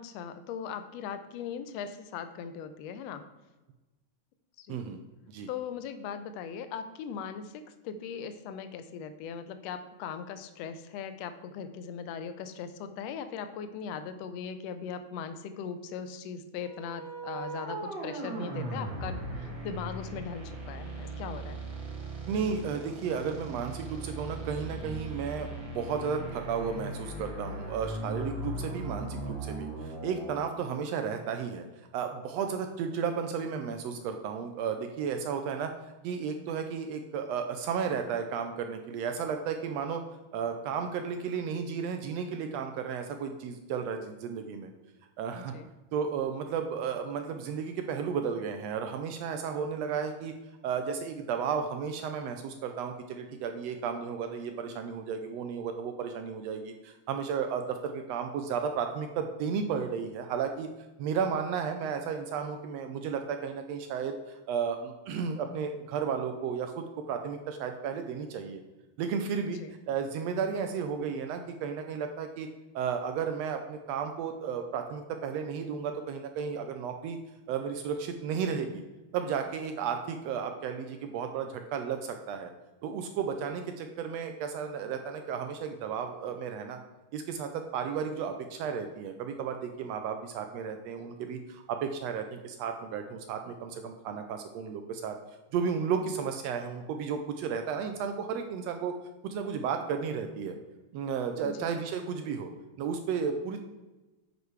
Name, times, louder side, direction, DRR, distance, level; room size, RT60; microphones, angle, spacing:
voice 1, 0.0-3.2 4.6-4.8 5.5-21.6 45.3-45.7 69.5-69.7 101.4-101.7, left 7 dB, 80° left, 10 dB, 1.6 m, -39 dB
voice 2, 4.7-5.0 5.3-5.5 22.3-31.6 31.9-35.7 36.0-40.0 40.3-44.7 45.2-45.5 45.9-50.3 50.6-60.7 61.0-68.6 69.0-69.6 69.9-72.5 72.7-77.2 77.5-78.8 79.1-82.5 82.8-86.8 87.1-95.2 95.5-98.9 99.2-100.6 100.9-102.5 102.8-103.6, right 6 dB, 80° right, 6 dB, 1.6 m, -33 dB
sound 1, 16.6-30.4, right 2 dB, 45° right, 2.5 m, -38 dB
8.2 x 5.2 x 4.6 m, 1.1 s
omnidirectional pair, 3.3 m